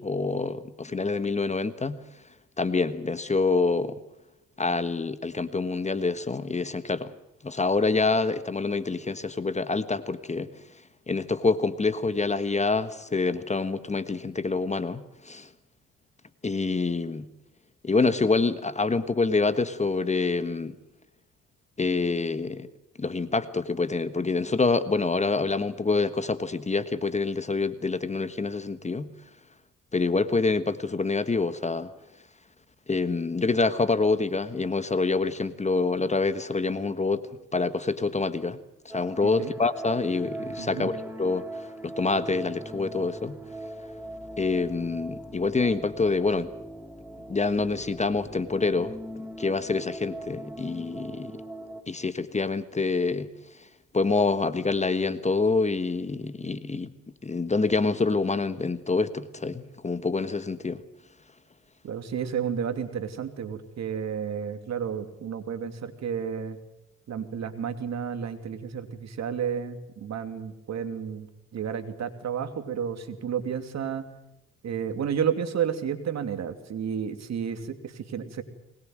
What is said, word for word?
o, o finales de mil novecientos noventa, también venció al, al campeón mundial de eso y decían, claro, o sea, ahora ya estamos hablando de inteligencias súper altas porque en estos juegos complejos ya las I A se demostraron mucho más inteligentes que los humanos. Y, y bueno, eso igual a- abre un poco el debate sobre mm, eh, los impactos que puede tener, porque nosotros, bueno, ahora hablamos un poco de las cosas positivas que puede tener el desarrollo de la tecnología en ese sentido, pero igual puede tener impactos súper negativos. O sea, em, yo que he trabajado para robótica y hemos desarrollado, por ejemplo, la otra vez desarrollamos un robot para cosecha automática. O sea, un robot que pasa y saca, por ejemplo, los tomates, las lechugas y todo eso. Em, igual tiene el impacto de, bueno, ya no necesitamos temporeros, ¿qué va a hacer esa gente? Y, y si efectivamente podemos aplicar la I A en todo y, y- y dónde quedamos nosotros los humanos en, en todo esto, ¿sabes? Como un poco en ese sentido. Claro, sí, ese es un debate interesante porque, claro, uno puede pensar que la- las máquinas, las inteligencias artificiales van, pueden llegar a quitar trabajo, pero si tú lo piensas, eh, bueno, yo lo pienso de la siguiente manera, si, si, se- si, gen- se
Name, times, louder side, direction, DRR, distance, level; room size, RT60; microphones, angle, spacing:
voice 1, 0.0-2.0 2.6-4.0 4.6-7.1 7.4-10.5 11.1-15.5 16.4-17.3 17.8-20.7 21.8-22.7 23.0-29.1 29.9-31.9 32.9-37.2 37.5-38.6 38.8-41.4 41.8-43.4 44.4-46.5 47.3-48.9 49.4-51.4 51.9-53.3 53.9-56.9 57.2-60.8, left 3 dB, 25° left, 13 dB, 1.3 m, -26 dB
sound 1, 38.9-51.8, right 1 dB, 5° right, 3.2 m, -40 dB
voice 2, 40.6-40.9 61.8-66.6 67.1-71.3 71.5-74.1 74.6-78.4, right 7 dB, 60° right, 9 dB, 2.7 m, -31 dB
22.0 x 20.0 x 7.6 m, 0.90 s
cardioid pair, 90°, 30 cm